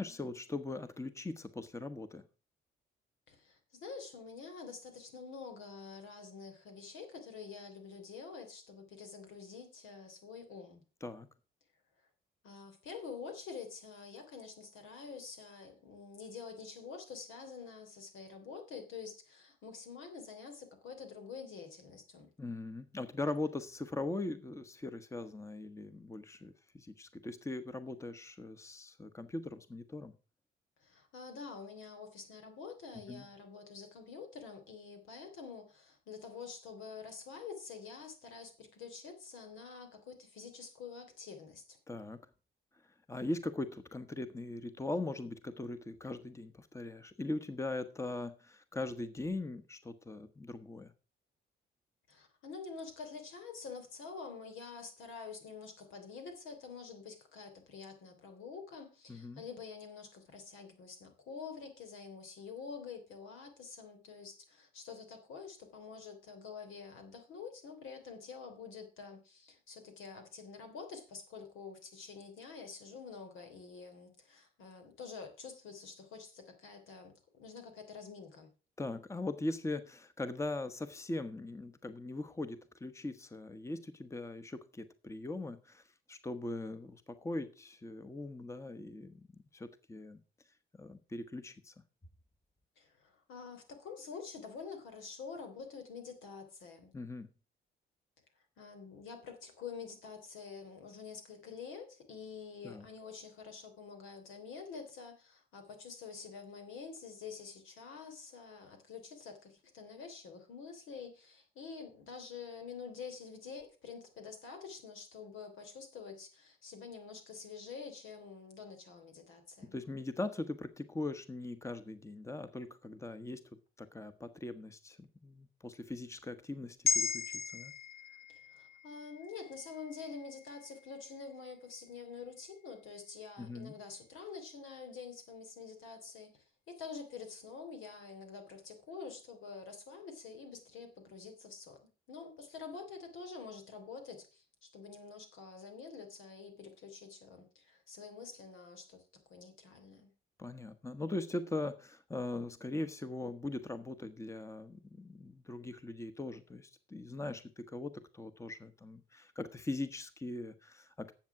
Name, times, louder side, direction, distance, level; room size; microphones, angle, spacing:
voice 1, 0.0-2.2 11.0-11.3 22.4-30.1 33.1-33.2 41.9-42.2 43.1-50.9 59.1-59.4 78.8-85.8 86.1-90.2 90.8-91.7 96.9-97.3 102.6-102.9 119.7-123.4 123.8-127.7 133.4-133.7 150.4-161.1, left 2 dB, 15° left, 1.0 m, -40 dB
voice 2, 3.3-10.8 12.4-22.3 30.8-41.8 52.1-78.5 92.8-96.9 98.6-119.8 128.3-141.8 142.1-149.0 149.3-150.1, left 5 dB, 85° left, 3.2 m, -47 dB
sound 1, 126.8-131.3 131.7-131.9, left 5 dB, 50° left, 0.8 m, -38 dB
10.5 x 7.4 x 5.8 m
cardioid pair, 90°, 20 cm